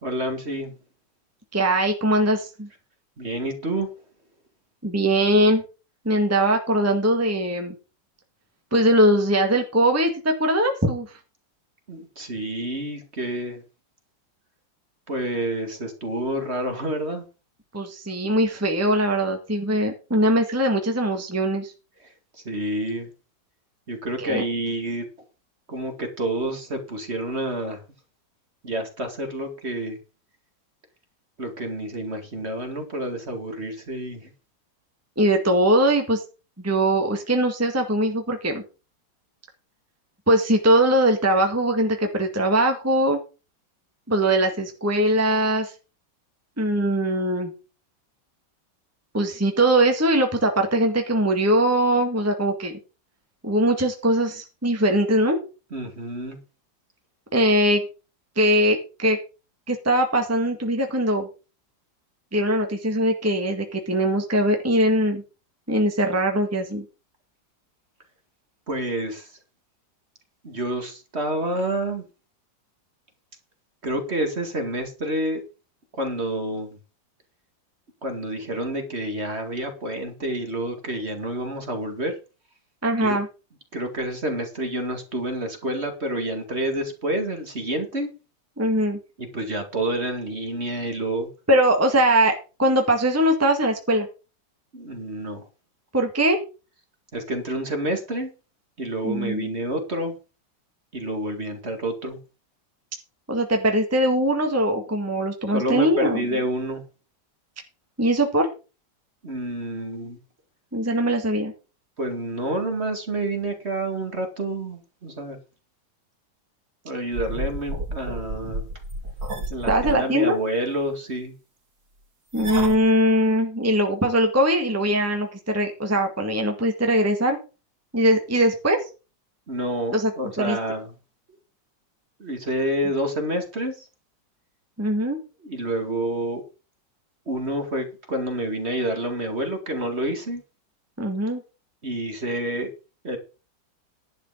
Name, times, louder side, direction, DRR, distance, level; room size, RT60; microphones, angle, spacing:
voice 1, 0.0-0.7 3.2-3.9 11.9-13.6 15.1-17.2 22.5-23.1 23.9-25.0 25.7-27.8 28.6-30.0 31.4-34.3 55.7-56.4 68.7-69.3 70.4-72.0 73.8-75.4 76.0-76.8 78.0-82.1 83.0-83.2 83.7-88.1 89.2-91.3 94.7-95.5 97.1-98.3 98.8-100.1 100.9-102.2 105.5-106.8 109.2-110.2 112.0-115.4 116.8-118.7 119.5-121.3 129.5-130.9 132.2-133.8 135.4-136.4 137.3-140.4 141.8-142.7 143.0-143.2, right 1 dB, 35° right, 5 dB, 2.3 m, -28 dB
voice 2, 1.5-2.7 4.8-5.6 6.0-7.7 8.7-11.1 17.7-21.7 24.2-24.4 35.2-36.2 36.6-38.6 40.3-43.2 44.1-45.7 46.6-47.5 49.1-52.8 53.4-55.4 57.3-57.8 58.3-59.2 59.7-61.3 62.3-65.2 65.7-66.8 82.8-83.3 88.6-89.0 91.5-94.1 95.9-96.4 99.0-99.5 103.3-106.2 108.0-108.5 110.7-111.5 119.7-120.4 122.3-127.4 127.9-128.8 129.9-130.1 130.4-130.6 134.8-135.2 141.0-141.4, right 1 dB, 10° right, 4 dB, 1.7 m, -21 dB
sound 1, 117.1-120.0 122.3-122.8, right 1 dB, 70° right, 3.2 m, -31 dB
11.5 x 5.0 x 7.9 m, 0.32 s
omnidirectional pair, 2.0 m